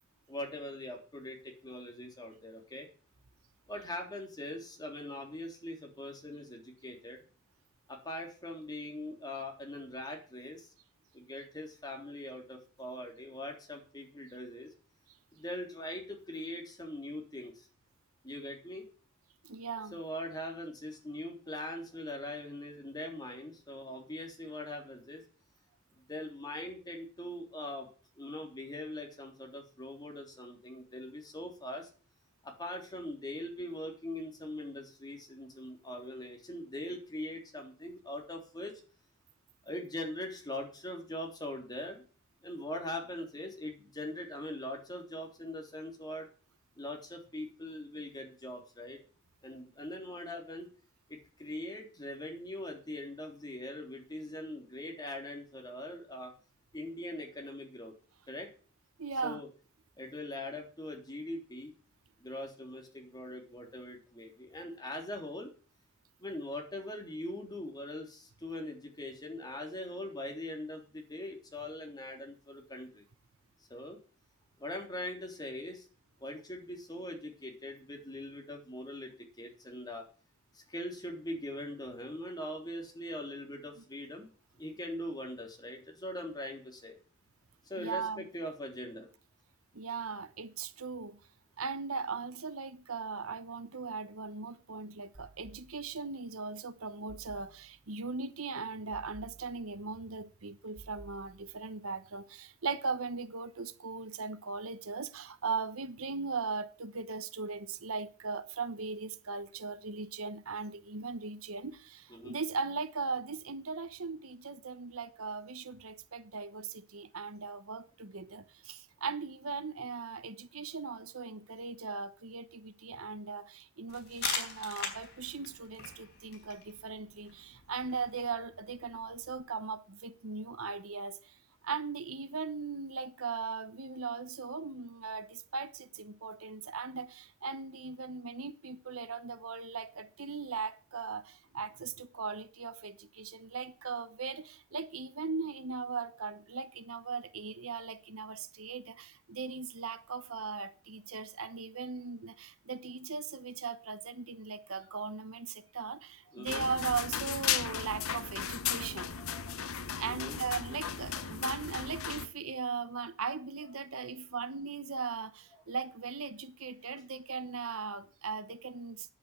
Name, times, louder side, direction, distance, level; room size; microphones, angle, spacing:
voice 1, 0.3-2.9 3.7-7.2 7.9-10.7 11.1-14.7 15.3-17.7 18.2-18.8 19.9-25.2 25.9-27.9 28.2-31.9 32.4-38.7 39.6-42.0 42.4-46.3 46.8-49.0 49.4-50.7 51.1-56.3 56.7-57.9 58.3-58.5 59.2-59.5 60.0-61.7 62.2-65.5 66.2-73.0 73.7-74.0 74.6-75.9 76.2-80.0 80.5-84.3 84.6-87.0 87.6-89.1 112.1-112.3 156.3-156.6 157.9-158.0 159.2-159.6 160.0-160.4, left 1 dB, 20° left, 3.5 m, -42 dB
voice 2, 19.4-20.0 59.0-59.4 87.8-88.3 89.7-91.2 91.6-131.4 131.6-159.1 160.0-169.1, right 4 dB, 75° right, 1.0 m, -38 dB
sound 1, 95.1-96.2 97.1-98.0 98.9-100.0 100.7-101.8, right 2 dB, 50° right, 3.3 m, -55 dB
sound 2, 123.9-129.4, left 5 dB, 55° left, 4.3 m, -42 dB
sound 3, 156.5-162.3, left 8 dB, 80° left, 0.9 m, -36 dB
10.0 x 8.7 x 8.4 m
head